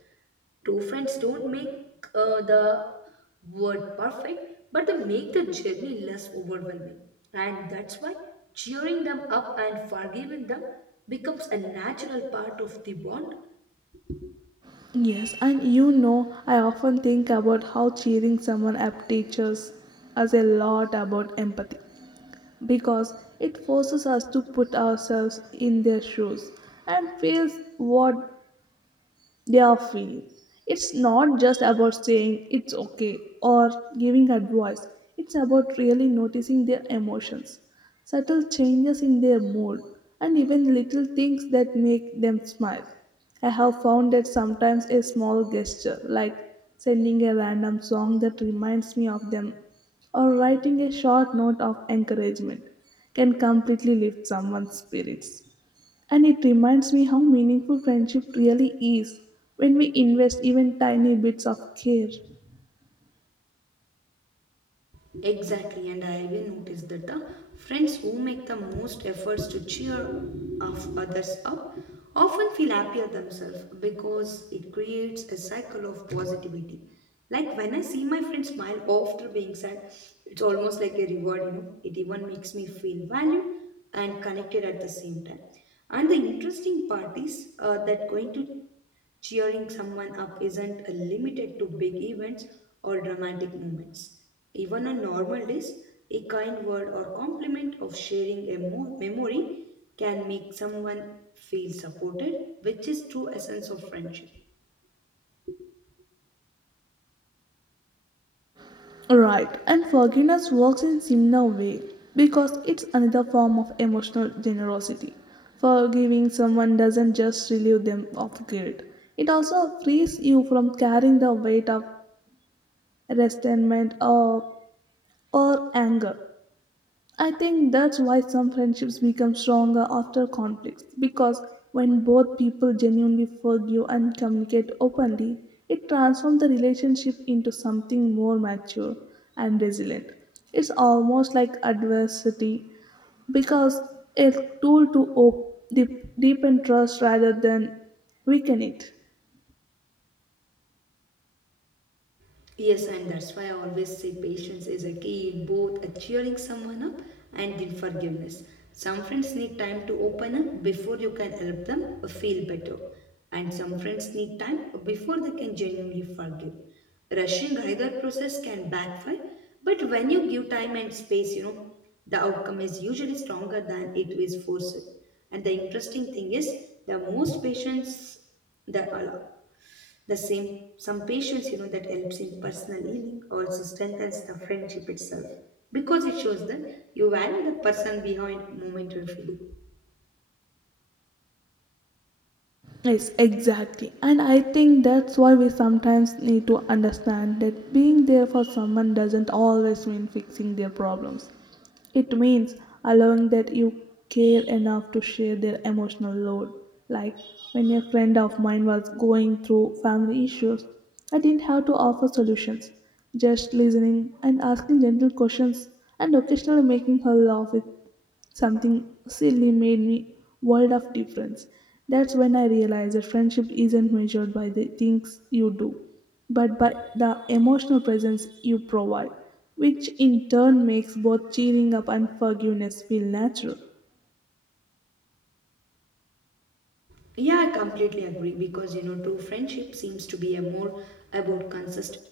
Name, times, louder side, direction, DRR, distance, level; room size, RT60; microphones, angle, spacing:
voice 1, 0.6-1.8 2.1-2.9 3.4-4.4 4.7-7.0 7.3-8.2 8.6-10.7 11.1-13.4 14.1-14.3 65.1-71.9 72.1-76.8 77.3-83.5 83.9-85.4 85.9-88.5 89.2-92.5 92.8-94.1 94.5-95.7 96.1-99.5 100.0-101.1 101.5-104.3 105.5-105.6 152.6-157.0 157.3-158.4 158.8-162.9 163.3-166.6 167.1-169.2 169.6-171.7 172.1-174.8 175.3-176.6 176.9-178.1 178.7-179.2 179.7-185.3 185.7-186.7 187.0-189.4 237.2-242.0, right 1 dB, 80° right, 4 dB, 3.6 m, -29 dB
voice 2, 14.9-19.7 20.2-21.6 22.0-22.3 22.6-23.1 23.4-27.5 27.8-28.2 29.5-30.2 30.7-34.8 35.3-37.6 38.1-39.8 40.2-42.8 43.4-46.3 46.9-49.5 50.1-52.6 53.1-55.3 56.1-59.1 59.6-62.2 108.6-111.8 112.1-115.0 115.6-118.7 119.2-121.8 123.1-124.4 125.3-126.1 127.2-130.6 131.0-131.4 131.7-135.4 135.7-139.0 139.4-140.0 140.5-142.6 143.3-143.8 144.2-145.3 145.7-145.9 146.2-147.7 148.3-148.9 192.8-201.3 201.9-202.5 202.8-203.7 204.1-206.5 206.9-210.6 211.1-212.6 213.1-215.6 216.0-217.6 218.4-220.0 220.4-221.3 221.9-225.7 226.3-229.1 229.6-233.5, right 1 dB, 25° right, 9 dB, 1.3 m, -21 dB
26.5 x 23.5 x 6.4 m, 0.68 s
head